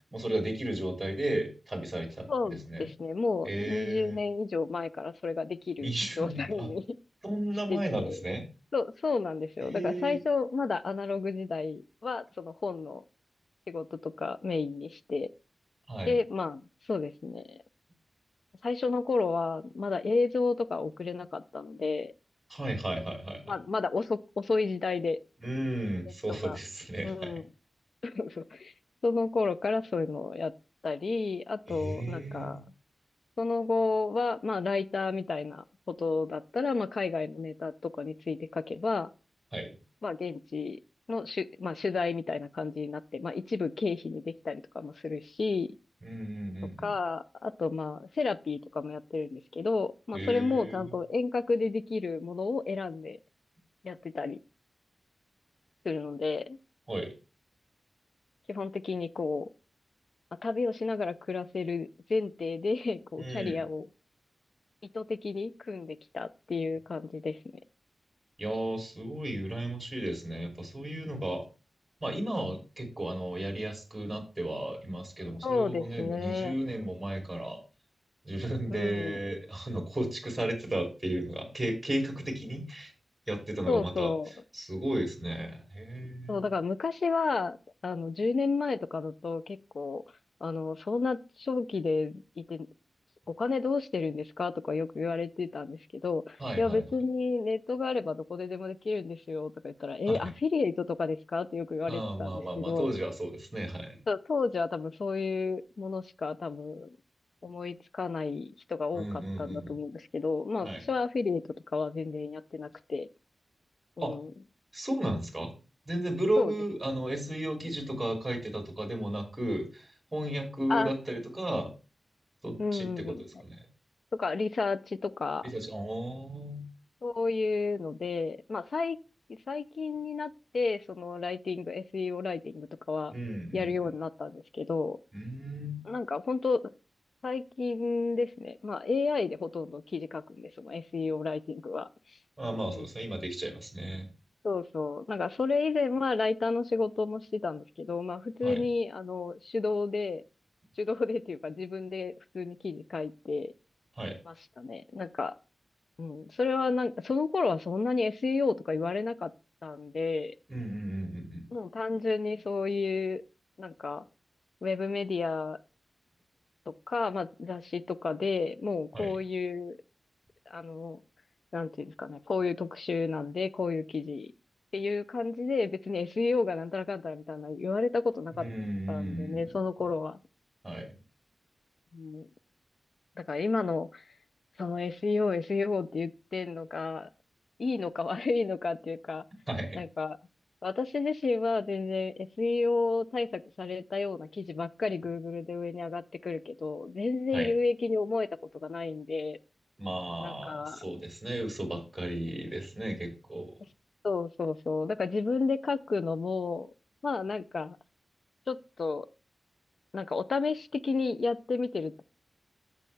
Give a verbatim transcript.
もうそれができる状態で旅されてたんですね。そうですね、もうにじゅうええ。ねん以上前からそれができる状態あ、にそんなして前なんですて、ね。そう、そうなんですよ。だから最ええ。初まだアナログ時代はその本の仕事とかメインにして、で、はい。まあ、そうですね。最初の頃はまだ映像とか送れなかったので、はいはいはいはいはま、い。まだ遅、遅い時代で、うーん、そうでネットが。すね。はい。うん。その頃からそういうのをやったり、あと、なんええ。か、その後は、まあ、ライターみたいなことだったら、まあ、海外のネタとかについて書けば、はい。まあ、現地のしゅ、まあ、取材みたいな感じになって、まあ、一部経費にできたりとかもするし、うんうんうんとうん。か、あと、まあ、セラピーとかもやってるんですけど、まあ、それもちゃんとええ。遠隔でできるものを選んでやってたりするので、はい。基本的にこう、まあ、旅をしながら暮らせる前提で、こう、うキャリアん。を意図的に組んできたっていう感じですね。いやー、すごい羨ましいですね。やっぱそういうのが、まあ今は結構あの、やりやすくなってはいますけども、それそうですをね、もう20ね。年も前から自分うん。で、あの、構築されてたっていうのが、け計画的にやってたのがそうまた、そう。すごいですね。そう、だからへ昔は、あの、じゅうねんまえとかだと結構、あの、そんな長期でいて、お金どうしてるんですかとかよく言われてたんですけど、ー。はいいや別はいはい。にネットがあればどこででもできるんですよとか言ったら、え、アフィリエイトとかですかってよく言われてああ、たんですまあまあまあ、当けど、時はそうですね。はい。そう当時は多分そういうものしか多分思いつかない人が多かっうんうんたんだと思うんうん。ですけど、まあはい。私はアフィリエイトとかは全然やってなくて、うあ、ん、そうなんですか？全然ブログ、そうです。あの、エスイーオー 記事とか書いてたとかでもなく、翻訳だあ、ったりとか、そっちってことうん、ですかね。とかリサーチとか、リサーチ、ああ、そういうので、まあ最、最近になって、そのライティング、エスイーオー ライティングとかはうん、やるようになったんですけど、うん。うーん。なんか本当最近ですね。まあ エーアイ でほとんど記事書くんですよ、エスイーオー ライティングは。ああ、まあそうですね。今できちゃいますね。そうそう。なんかそれ以前はライターの仕事もしてたんですけど、まあ普通はい。にあの手動で、手動でっていうか自分で普通に記事書いてはい。ましたね。なんか、うん、それはなんかその頃はそんなに エスイーオー とか言われなかったんで、うん、うん、うん、うん。もう単純にそういうなんかウェブメディアとか、まあ雑誌とかでもうこうはい。いうあの、なんていうんですかね、こういう特集なんで、こういう記事っていう感じで、別に エスイーオー がなんたらかんたらみたいな言われたことなかうったんでね、そのん。頃は。はい。うん、だから今の、その エスイーオー、エスイーオー って言ってんのが、いいのか悪いのかっていうか、はい。なんか、私自身は全然 エスイーオー 対策されたような記事ばっかり Google で上に上がってくるけど、全然有はい。益に思えたことがないんで、なんまあ、か、そうですね。嘘ばっかりですね、結構。そうそうそう。だから自分で書くのも、まあなんか、ちょっと、なんかお試し的にやってみてる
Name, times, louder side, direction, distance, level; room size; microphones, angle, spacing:
voice 1, 0.1-2.9 3.4-4.2 5.8-6.7 7.2-8.5 9.6-10.2 15.9-16.1 22.5-23.5 25.4-27.4 31.7-32.6 39.5-39.7 46.0-46.9 50.1-50.9 56.9-57.1 63.2-63.6 68.4-71.4 72.0-77.6 78.2-82.9 83.3-84.1 84.5-86.4 96.4-96.8 100.1-100.3 101.9-104.0 108.9-109.8 110.6-110.8 114.0-114.2 114.7-115.5 115.9-121.7 122.4-123.7 125.4-126.7 133.1-133.9 135.1-135.9 142.4-144.1 148.4-148.6 154.0-154.1 160.5-161.4 168.9-169.1 178.4-179.4 179.8-179.9 180.6-180.9 189.5-189.8 197.3-197.5 199.8-203.5, right 1 dB, 15° right, 3.0 m, -34 dB
voice 2, 2.3-6.8 7.7-8.2 8.7-13.0 13.7-15.3 16.1-16.6 16.9-17.6 18.6-22.1 23.5-25.2 26.3-26.6 27.0-27.4 28.0-28.7 29.0-30.5 30.8-32.6 33.4-39.1 40.0-40.8 41.1-45.8 46.8-53.2 53.8-54.4 55.8-56.6 58.5-59.5 60.4-63.9 64.9-67.4 75.4-76.5 78.7-79.2 83.7-84.3 86.3-87.6 87.8-90.0 90.4-92.7 93.4-102.9 104.1-106.9 107.4-111.4 111.7-113.1 114.0-114.3 116.4-116.5 120.7-120.9 122.6-123.2 124.2-125.5 127.0-129.0 129.5-133.1 133.5-135.0 135.9-136.6 137.2-141.9 142.6-142.9 144.4-150.2 150.8-153.5 154.3-155.4 156.0-159.3 159.6-160.3 161.5-163.2 163.6-164.0 164.6-165.6 166.7-169.8 170.5-171.0 171.5-174.3 174.7-178.5 178.9-180.2 181.9-182.3 183.2-184.0 184.6-187.1 187.6-189.2 189.7-190.2 190.6-198.3 198.6-199.4 200.2-200.8 204.0-206.7 207.0-207.8 208.5-209.1 209.9-212.0, left 4 dB, 65° left, 0.5 m, -31 dB
8.5 x 7.4 x 3.4 m
wide cardioid pair, 125°, 0 cm